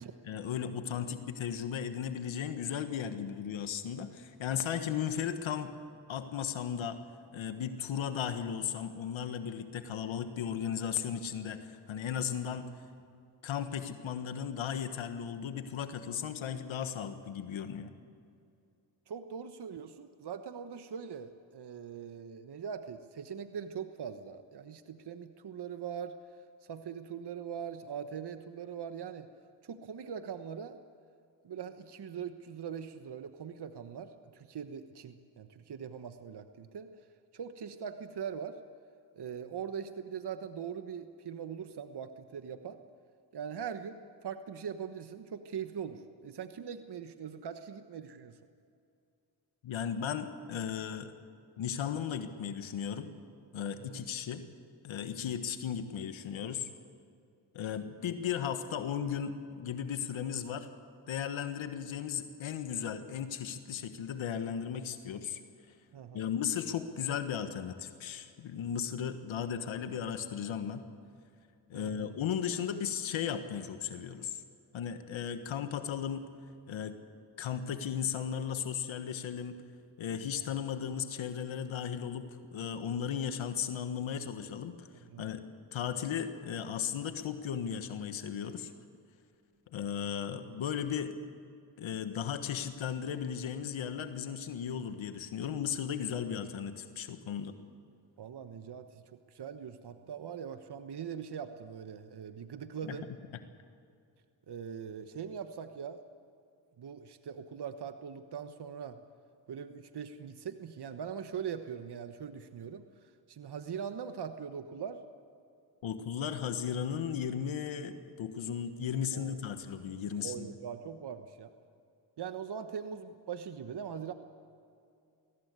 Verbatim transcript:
öyle otantik bir tecrübe edinebileceğin güzel bir yer gibi duruyor aslında. Yani sanki münferit kamp atmasam da bir tura dahil olsam, onlarla birlikte kalabalık bir organizasyon içinde hani en azından kamp ekipmanlarının daha yeterli olduğu bir tura katılsam sanki daha sağlıklı gibi görünüyor. Çok doğru söylüyorsun. Zaten orada şöyle e, Necati, seçeneklerin çok fazla. Yani işte piramit turları var, safari turları var, işte A T V turları var. Yani çok komik rakamlara böyle hani iki yüz lira, üç yüz lira, beş yüz lira öyle komik rakamlar. Yani Türkiye'de için, yani Türkiye'de yapamazsın öyle aktivite. Çok çeşitli aktiviteler var. Ee, orada işte bir de zaten doğru bir firma bulursan bu aktiviteleri yapan, yani her gün farklı bir şey yapabilirsin. Çok keyifli olur. E sen kimle gitmeyi düşünüyorsun? Kaç kişi gitmeyi düşünüyorsun? Yani ben e, nişanlımla gitmeyi düşünüyorum. E, iki kişi, e, iki yetişkin gitmeyi düşünüyoruz. E, bir, bir hafta on gün gibi bir süremiz var. Değerlendirebileceğimiz en güzel, en çeşitli şekilde değerlendirmek istiyoruz. Ya Mısır çok güzel bir alternatifmiş. Mısır'ı daha detaylı bir araştıracağım ben. Ee, onun dışında biz şey yapmayı çok seviyoruz. Hani e, kamp atalım, e, kamptaki insanlarla sosyalleşelim, e, hiç tanımadığımız çevrelere dahil olup e, onların yaşantısını anlamaya çalışalım. Hani tatili e, aslında çok yönlü yaşamayı seviyoruz. E, böyle bir e, daha çeşitlendirebileceğimiz yerler bizim için iyi olur diye düşünüyorum. Mısır'da güzel bir alternatifmiş o konuda. Vallahi Necati çok güzel diyorsun. Hatta var ya bak şu an beni de bir şey yaptı böyle. e, bir gıdıkladı. E, şey mi yapsak ya? Bu işte okullar tatil olduktan sonra böyle bir üç beş gün gitsek mi ki? Yani ben ama şöyle yapıyorum genelde, şöyle düşünüyorum. Şimdi Haziran'da mı tatil oluyordu okullar? Okullar Haziran'ın yirmi dokuzun yirmisinde tatil oluyor. Oy yirmisinde. ya çok varmış ya. Yani o zaman Temmuz başı gibi değil mi? Haziran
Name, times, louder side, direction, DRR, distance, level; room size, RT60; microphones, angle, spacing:
voice 1, 0.2-5.7 6.1-7.0 7.3-12.7 13.4-17.9 49.6-51.1 51.6-53.1 53.5-54.4 54.8-56.7 57.5-60.7 61.1-65.4 66.1-70.8 71.7-74.4 74.7-76.2 76.7-76.9 77.4-79.6 80.0-84.9 85.2-85.4 85.7-88.7 89.7-91.1 91.8-97.5 102.8-103.0 115.8-120.5, left 8 dB, 80° left, 9 dB, 1.5 m, -36 dB
voice 2, 19.1-26.2 26.6-29.3 29.6-30.8 31.4-36.9 37.3-38.6 39.2-42.8 43.3-48.4 53.7-54.1 65.9-66.2 71.7-72.2 85.1-85.3 98.2-103.1 104.5-106.0 106.8-109.0 109.5-112.8 113.3-115.0 119.1-119.4 120.2-121.5 122.2-124.1, right 7 dB, 55° right, 9 dB, 1.2 m, -41 dB
22.0 x 17.0 x 8.2 m, 2.5 s
cardioid pair, 60°, 46 cm